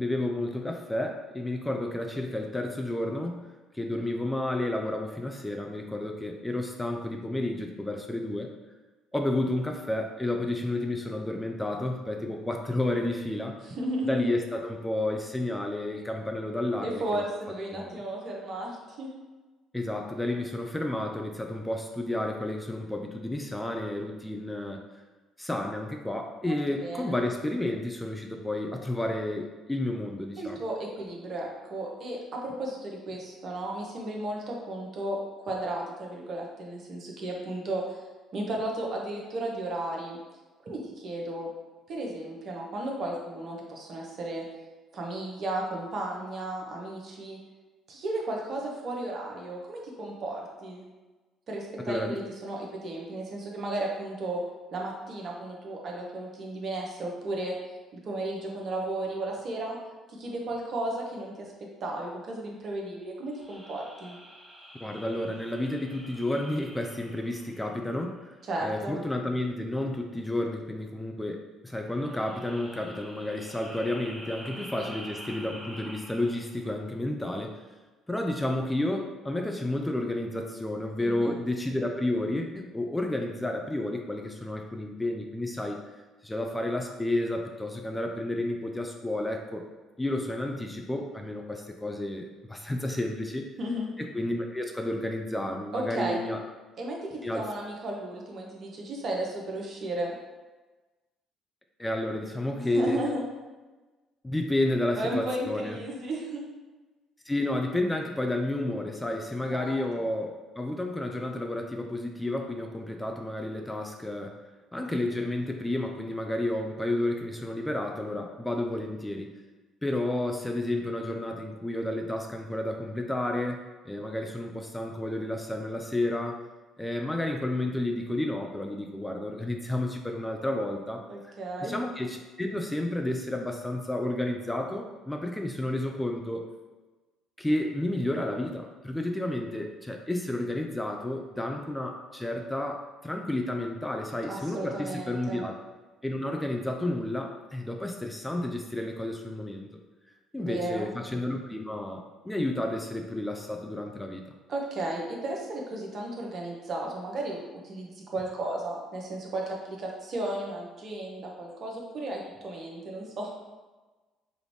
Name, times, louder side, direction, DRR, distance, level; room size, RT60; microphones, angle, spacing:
voice 1, 0.0-3.5 3.7-8.5 9.1-13.6 14.1-17.2 17.7-18.0 19.7-24.8 25.4-30.6 51.9-52.2 64.8-68.3 68.6-77.6 78.1-85.8 86.2-89.6 90.0-93.5 94.0-96.4 97.2-97.5 101.8-103.0 104.2-105.8 107.2-114.3 114.7-119.3 119.8-126.4 126.8-131.0 131.6-136.4 137.4-145.5 146.0-149.7 150.3-154.2, left 1 dB, 10° left, 2 dB, 0.5 m, -31 dB
voice 2, 13.6-14.3 16.8-19.1 26.5-27.2 30.4-35.2 35.5-37.8 38.3-40.2 40.6-41.5 41.9-44.4 44.9-47.4 47.9-50.8 51.5-54.4 54.7-57.5 57.9-59.8 60.1-61.5 61.8-64.2 68.4-69.0 74.8-74.9 81.0-81.3 93.6-93.9 95.7-96.2 96.8-100.1 102.6-103.2 104.9-106.4 109.5-109.8 131.1-131.8 144.3-145.5 150.4-150.9 154.5-163.3, right 1 dB, 50° right, -1 dB, 0.9 m, -34 dB
sound 1, 63.3-68.0 71.9-76.6, equal, 10° right, 1.3 m, -47 dB
4.9 x 2.5 x 3.1 m, 1.2 s
hypercardioid pair, 50°, 0 cm